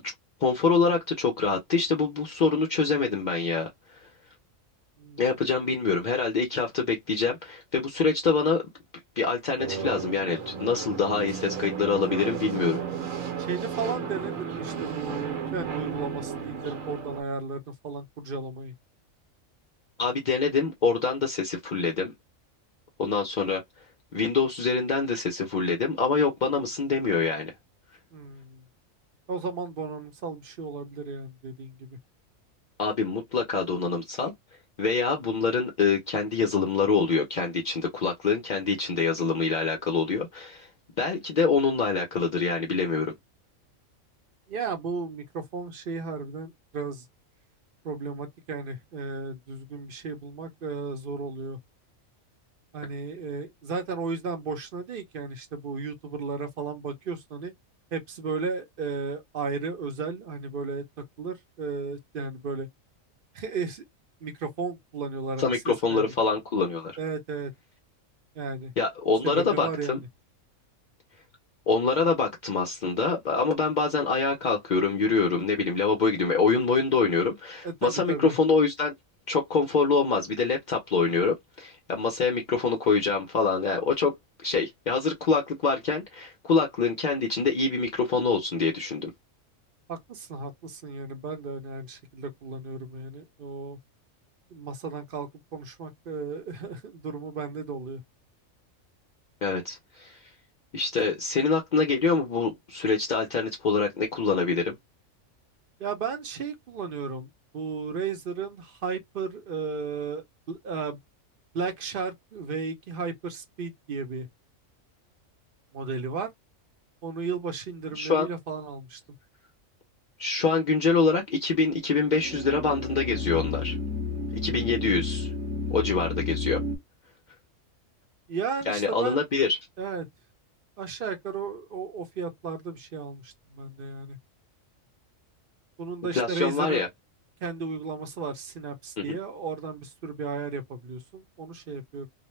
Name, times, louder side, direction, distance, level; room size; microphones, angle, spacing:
voice 1, 0.4-3.7 5.2-8.6 9.2-12.8 20.0-22.1 23.0-23.6 24.1-27.5 32.8-34.3 34.8-40.7 41.0-43.1 65.4-67.0 68.8-70.0 71.7-78.9 79.3-84.1 84.4-89.1 99.4-100.2 100.7-104.7 117.9-118.3 120.2-123.8 124.4-125.3 125.7-126.6 128.6-129.6 136.1-136.9 139.0-139.1, left 4 dB, 60° left, 0.5 m, -25 dB
sound 1, 9.6-17.2, right 7 dB, 80° right, 1.1 m, -33 dB
voice 2, 13.4-18.7 28.1-28.6 29.3-31.9 44.5-47.0 47.8-51.6 52.7-57.5 57.9-60.8 61.2-62.7 63.3-63.8 64.2-66.0 67.0-67.5 68.4-68.7 69.2-70.0 77.6-78.3 89.9-93.8 94.5-98.0 105.8-107.3 107.5-111.0 111.5-114.3 115.7-116.3 117.0-119.0 128.3-129.2 129.8-130.1 130.8-134.2 135.8-136.8 137.4-142.1, right 4 dB, 50° right, 0.7 m, -34 dB
sound 2, 121.7-126.8, left 3 dB, 10° left, 0.9 m, -32 dB
2.5 x 2.1 x 2.9 m
omnidirectional pair, 1.4 m